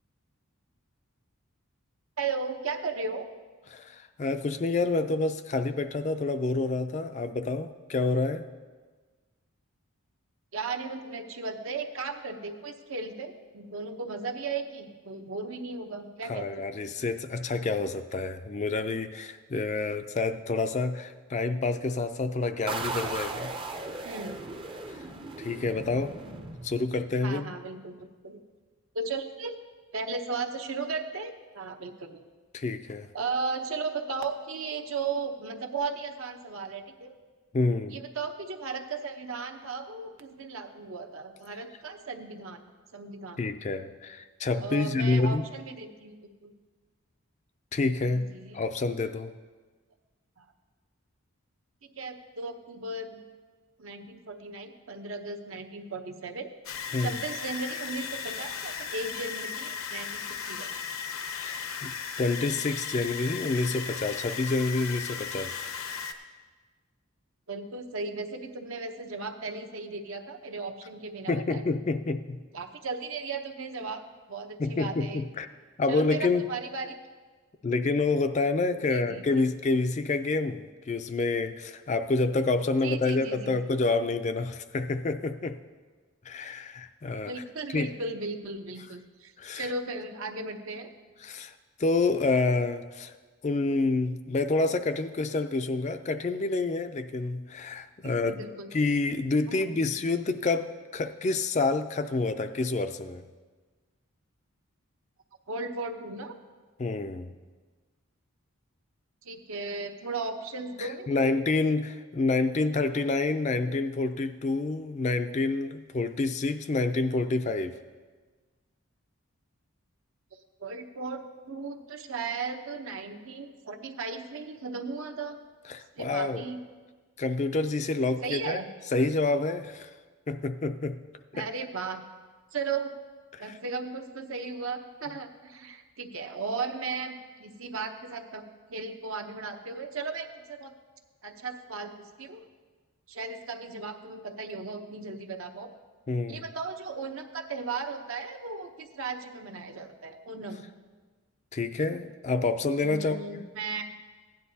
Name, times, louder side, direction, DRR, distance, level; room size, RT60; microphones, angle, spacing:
voice 1, 2.2-3.3 10.5-16.7 24.0-24.4 27.2-28.4 28.9-29.6 29.9-32.2 33.1-37.2 37.9-42.6 42.9-43.4 44.6-46.5 48.1-48.6 50.4-50.5 52.0-53.2 53.8-56.5 57.0-60.7 67.5-71.6 72.5-75.3 75.9-77.0 78.9-79.2 82.8-83.5 87.3-90.9 98.0-98.7 99.5-99.7 105.5-106.4 109.2-111.3 120.6-125.4 126.0-126.6 128.2-128.6 131.3-132.0 132.5-132.9 133.4-138.4 138.7-140.7 141.2-142.4 143.1-145.7 146.3-150.7 152.8-153.9, right 4 dB, 70° right, 5 dB, 0.8 m, -36 dB
voice 2, 3.7-8.5 16.2-23.5 24.9-25.0 25.4-26.1 26.6-27.5 32.5-33.1 37.5-38.0 43.4-45.4 47.7-49.3 56.9-57.2 61.3-61.9 62.2-65.6 71.3-72.4 74.6-75.5 75.8-76.5 77.6-85.6 86.3-87.3 87.7-87.9 89.4-89.7 91.2-91.5 91.8-93.1 93.4-98.4 98.7-103.3 106.8-107.3 110.8-117.8 125.7-126.4 127.2-128.6 128.9-129.9 130.3-131.0 131.4-131.5 133.3-133.6 146.1-146.4 151.5-153.5, left 3 dB, 30° left, 9 dB, 0.3 m, -28 dB
sound 1, 22.7-27.2, right 3 dB, 25° right, 0.5 m, -37 dB
sound 2, 56.7-66.1, left 6 dB, 75° left, 0.7 m, -36 dB
16.0 x 10.0 x 2.8 m, 1.4 s
head